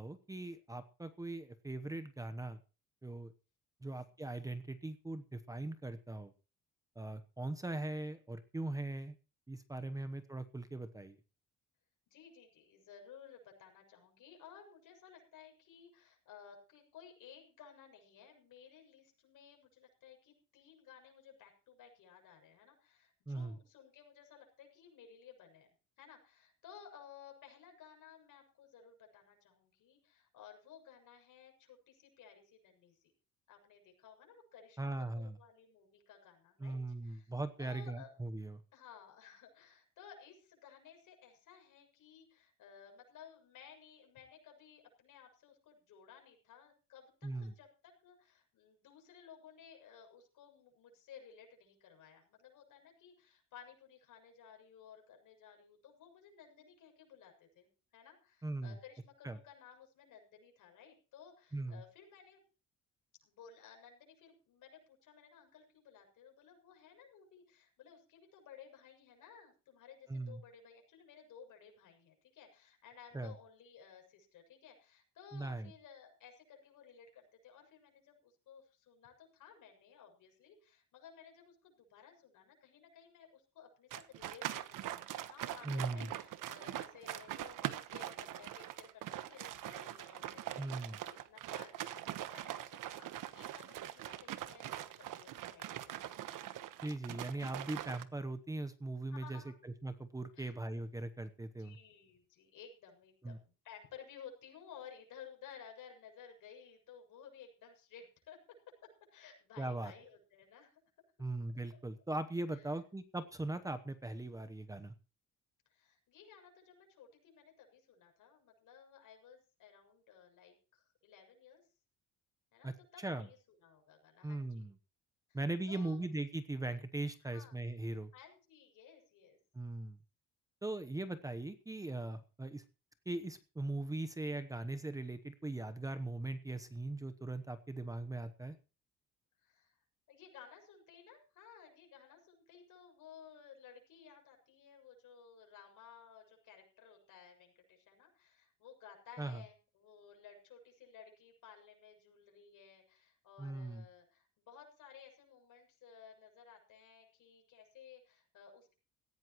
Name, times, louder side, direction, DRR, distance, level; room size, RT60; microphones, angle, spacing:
voice 1, 0.0-2.6 3.0-3.3 3.8-6.3 7.0-9.2 9.5-11.2 23.3-23.6 34.8-35.4 36.6-38.6 47.2-47.5 58.4-58.8 59.2-59.4 61.5-61.8 70.1-70.4 73.1-73.3 75.3-75.7 85.6-86.1 90.6-91.0 96.8-101.8 103.2-103.4 109.6-109.9 111.2-114.9 122.6-123.3 124.2-124.7 125.3-128.1 129.5-130.0 130.6-132.6 133.1-138.6 149.2-149.4 153.4-153.8, right 2 dB, 10° right, 11 dB, 0.9 m, -40 dB
voice 2, 12.1-25.7 26.0-33.1 33.5-38.1 38.7-62.4 63.2-96.4 99.1-99.6 100.3-100.5 101.6-108.4 108.8-110.8 111.7-111.8 112.5-112.7 115.7-121.6 122.5-124.6 125.3-125.4 125.7-126.1 127.3-127.5 128.1-129.4 139.4-139.8 140.1-158.7, left 7 dB, 75° left, 3 dB, 7.4 m, -57 dB
Bleach Thick Liquid, 83.9-98.0, right 12 dB, 80° right, 1.2 m, -43 dB
18.0 x 16.0 x 3.1 m, 0.34 s
cardioid pair, 165°, 32 cm